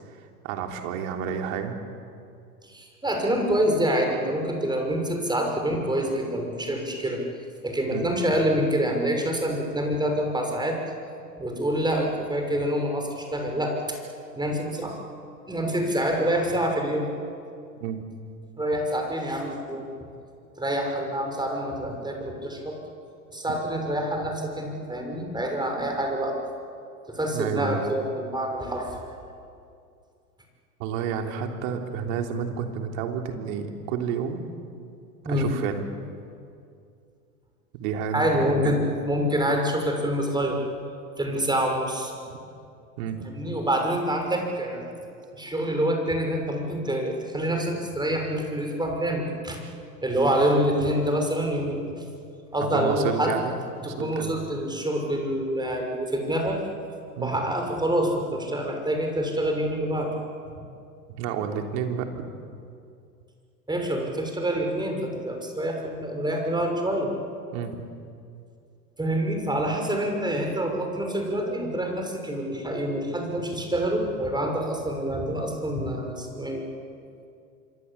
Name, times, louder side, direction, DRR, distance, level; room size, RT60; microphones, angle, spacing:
voice 1, 0.1-1.8 7.9-8.1 17.8-18.0 27.3-27.8 30.8-34.4 35.3-35.9 37.7-38.8 43.0-43.2 52.7-53.6 53.8-54.3 57.2-57.3 61.2-62.3 67.5-67.8, right 7 dB, 55° right, 4 dB, 3.4 m, -30 dB
voice 2, 2.6-7.2 7.6-10.8 11.4-13.7 14.4-14.9 15.5-17.1 18.6-19.9 20.6-22.8 23.3-26.4 27.1-29.0 35.2-35.5 38.1-40.6 41.2-42.1 43.2-44.8 45.3-49.6 50.0-51.9 52.5-53.4 53.8-56.6 57.2-60.1 60.5-60.6 63.7-67.1 69.0-76.6, right 1 dB, 10° right, 2 dB, 6.1 m, -26 dB
26.5 x 23.5 x 8.5 m, 2.4 s
hypercardioid pair, 95°, 48 cm